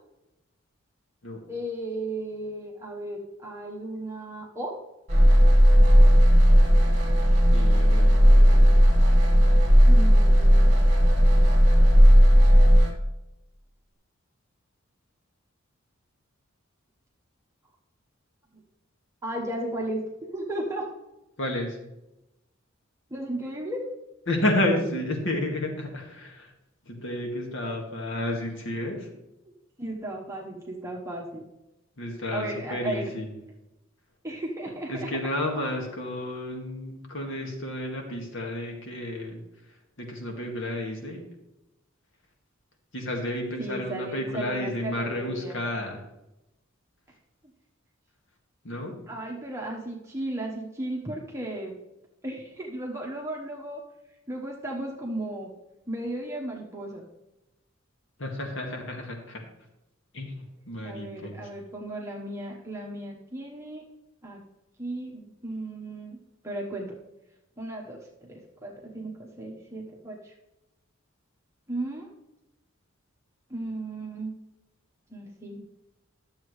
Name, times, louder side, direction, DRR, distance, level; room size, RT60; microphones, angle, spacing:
voice 1, 1.5-4.7 9.9-10.7 18.5-18.6 19.2-20.9 23.1-23.8 29.8-31.4 32.3-33.2 34.2-35.1 43.6-45.6 49.1-51.8 52.2-53.8 54.3-55.5 55.9-57.0 60.8-63.8 64.2-64.4 64.8-66.2 66.4-67.0 67.6-70.3 71.7-72.1 73.5-74.3 75.1-75.7, right 1 dB, 15° right, -2 dB, 1.1 m, -35 dB
sound 1, 5.1-12.9, equal, 35° right, 1.6 m, -16 dB
voice 2, 7.5-8.7 21.4-21.8 24.3-26.5 26.9-29.1 32.0-33.3 34.9-39.4 40.0-41.2 42.9-46.0 48.6-48.9 58.2-59.4 60.1-61.4, left 1 dB, 65° left, 1 dB, 1.9 m, -31 dB
12.0 x 7.3 x 3.2 m, 0.94 s
head